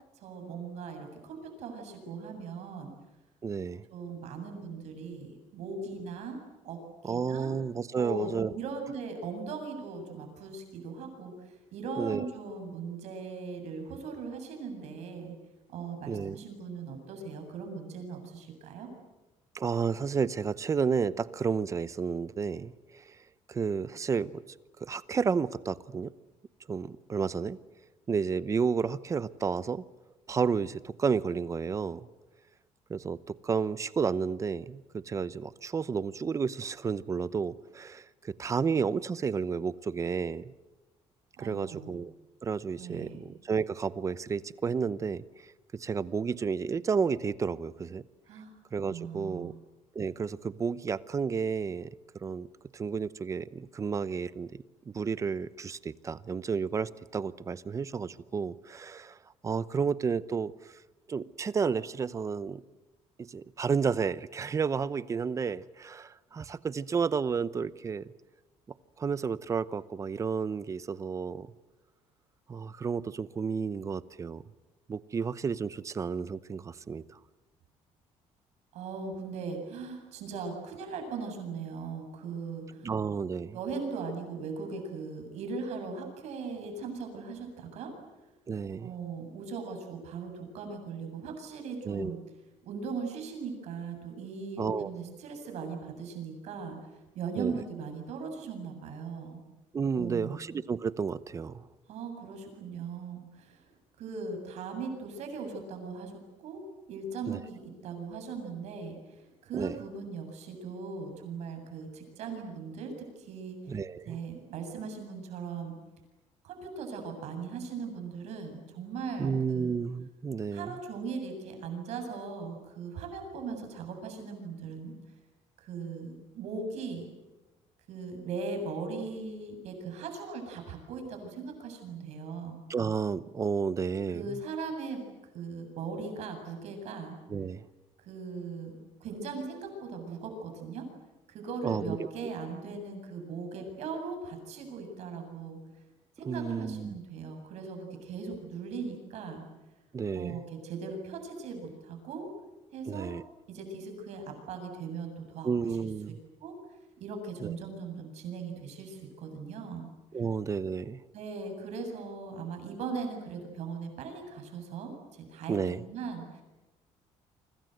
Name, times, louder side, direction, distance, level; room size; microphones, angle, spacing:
voice 1, 0.2-2.9 3.9-6.4 6.6-7.5 7.9-15.4 15.7-18.9 41.4-41.9 42.8-43.2 48.3-48.5 48.9-49.6 78.7-82.9 83.5-87.9 88.8-92.2 92.6-99.4 99.9-100.4 101.9-103.7 104.0-113.6 114.1-115.7 116.4-119.8 120.5-124.9 125.6-127.1 127.9-132.6 134.1-135.0 135.3-137.2 138.0-140.9 141.3-145.6 146.2-149.4 150.1-152.3 152.7-153.2 153.5-155.8 156.4-159.9 161.1-166.4, right 4 dB, 70° right, 7.7 m, -39 dB
voice 2, 3.4-3.8 7.0-8.5 12.0-12.3 16.1-16.4 19.5-23.2 23.5-24.3 24.8-26.1 26.7-27.6 28.1-29.8 30.3-32.1 32.9-40.5 41.4-42.1 42.4-48.0 48.7-49.5 49.9-51.9 52.1-52.5 52.7-59.2 59.4-60.5 61.1-62.6 63.2-68.1 69.0-71.5 72.5-74.4 74.9-77.2 82.8-83.6 88.5-88.9 91.9-92.2 94.6-94.9 97.4-97.5 99.7-101.7 107.3-107.4 109.5-109.7 113.7-114.2 119.2-120.7 132.7-134.4 137.3-137.6 141.6-142.1 146.2-147.0 149.9-150.4 152.9-153.2 155.4-156.2 157.4-157.5 160.1-161.0 165.5-165.8, right 6 dB, 25° right, 0.9 m, -31 dB
29.0 x 25.0 x 8.0 m
cardioid pair, 150°, 12 cm